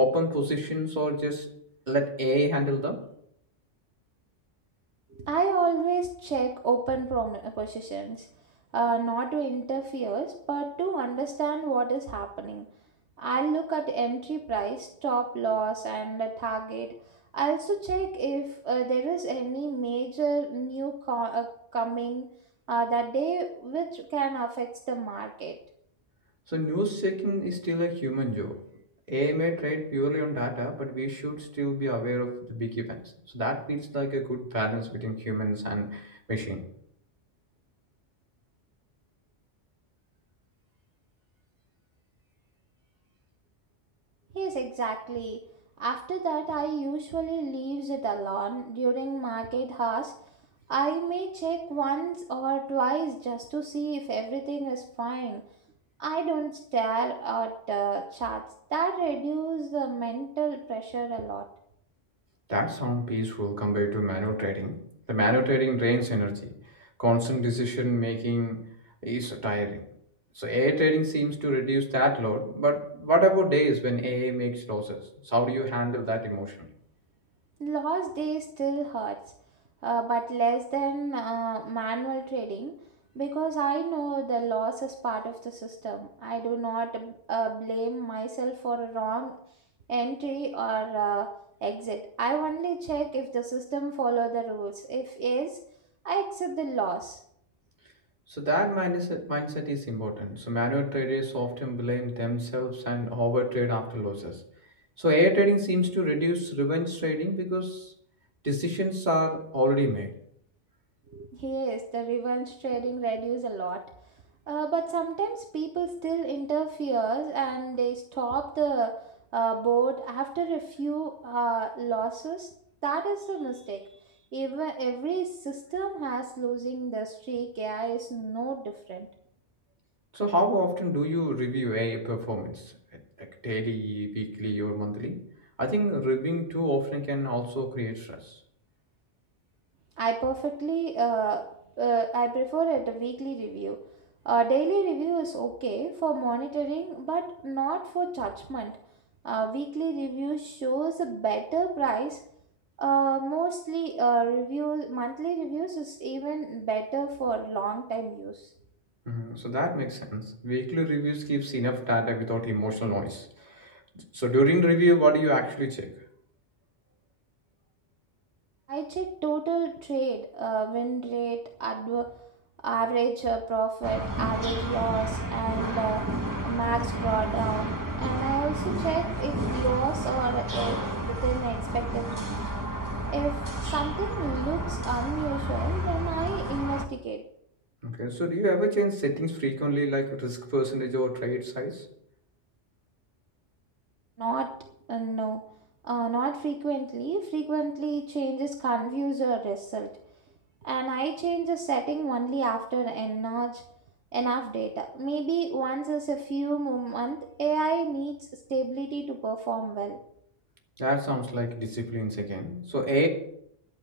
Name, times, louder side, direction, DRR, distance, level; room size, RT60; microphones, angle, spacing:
voice 1, 0.0-1.5 1.9-3.0 26.5-28.6 29.1-36.6 62.5-64.8 65.1-66.5 67.0-68.6 69.0-69.8 70.4-75.0 75.2-76.7 98.3-104.4 105.0-107.9 108.4-110.1 130.1-132.7 133.2-135.2 135.6-138.4 159.1-163.7 164.1-165.9 187.8-191.9 210.8-213.1, equal, 40° right, 1 dB, 2.7 m, -27 dB
voice 2, 5.1-8.3 8.7-12.7 13.2-16.9 17.3-22.3 22.7-25.6 44.3-45.4 45.8-50.1 50.7-55.4 56.0-58.4 58.7-61.5 77.6-79.2 79.8-82.7 83.1-89.4 89.9-91.3 91.6-95.6 96.0-97.2 111.1-113.8 114.5-119.0 119.3-122.5 122.8-123.9 124.3-129.1 140.0-141.5 141.8-143.8 144.2-148.8 149.2-152.2 152.8-158.5 168.7-172.1 172.6-176.1 176.4-182.5 183.1-187.2 194.2-195.4 195.8-200.0 200.6-203.6 204.1-210.0, right 5 dB, 65° right, 5 dB, 1.4 m, -29 dB
sound 1, 173.8-186.9, right 1 dB, 15° right, 1.4 m, -31 dB
11.5 x 8.6 x 8.6 m, 0.70 s
omnidirectional pair, 1.2 m